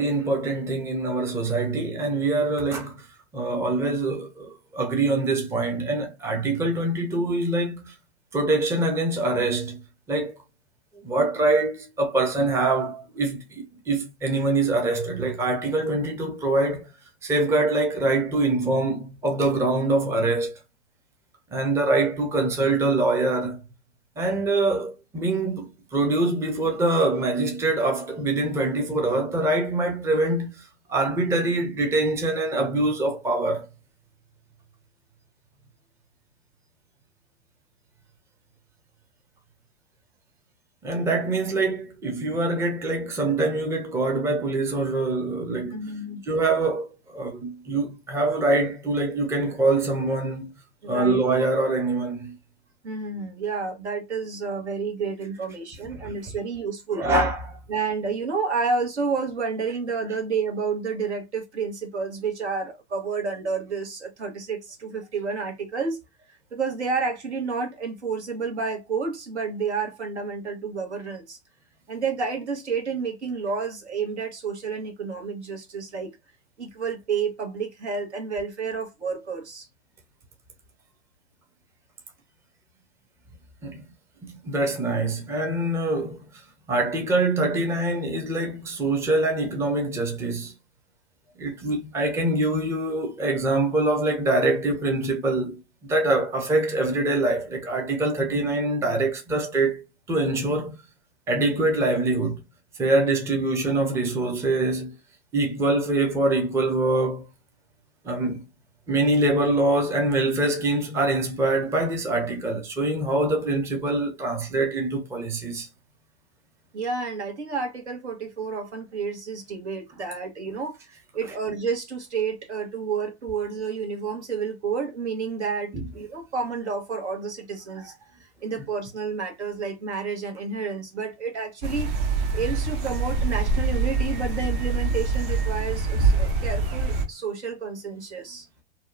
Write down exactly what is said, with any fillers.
important thing in our society, and we are uh, like uh, always uh, agree on this point. And article twenty-two is like protection against arrest. Like what rights a person have if if anyone is arrested. Like article twenty-two provide safeguard like right to inform of the ground of arrest, and the right to consult a lawyer, and uh, being produced before the magistrate after within twenty-four hours. The right might prevent arbitrary detention and abuse of power. And that means like if you are get like sometime you get caught by police, or uh, like you have a, uh, you have a right to like you can call someone, a Right. lawyer or anyone. Mm-hmm. Yeah, that is uh, very great information and it's very useful. And uh, you know, I also was wondering the other day about the directive principles which are covered under this thirty-six to fifty-one articles, because they are actually not enforceable by courts but they are fundamental to governance. And they guide the state in making laws aimed at social and economic justice, like equal pay, public health, and welfare of workers. That's nice. And uh, Article thirty-nine is like social and economic justice. It wi- I can give you example of like directive principle that uh, affects everyday life. Like Article thirty-nine directs the state to ensure adequate livelihood, fair distribution of resources, equal pay for equal work. Um, Many labor laws and welfare schemes are inspired by this article, showing how the principle translate into policies. Yeah, and I think Article forty-four often creates this debate that, you know, it urges to state uh, to work towards a uniform civil code, meaning that, you know, common law for all the citizens in the personal matters like marriage and inheritance. But it actually aims to promote national unity, but the implementation requires a s- a careful social consensus.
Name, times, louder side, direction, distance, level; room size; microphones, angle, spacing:
voice 1, 0.0-3.1 3.3-7.9 8.3-9.8 10.1-10.3 10.9-16.9 17.2-20.5 21.5-23.6 24.2-33.7 40.8-45.8 46.3-50.5 50.9-52.4 55.9-56.1 56.9-57.6 83.6-83.8 84.2-86.2 86.7-90.5 91.4-100.8 101.3-102.4 102.8-104.9 105.3-107.2 108.0-108.4 108.9-115.7 125.7-125.8, right 2 dB, 10° right, 0.5 m, -24 dB
voice 2, 45.6-46.2 50.8-51.2 52.8-57.0 57.7-66.0 66.3-71.4 71.9-76.1 76.6-79.7 116.7-127.9 128.2-131.9 132.3-138.5, right 5 dB, 85° right, 1.1 m, -30 dB
sound 1, 131.6-137.1, right 3 dB, 50° right, 0.7 m, -24 dB
2.7 x 2.2 x 2.3 m
hypercardioid pair, 110°, 33 cm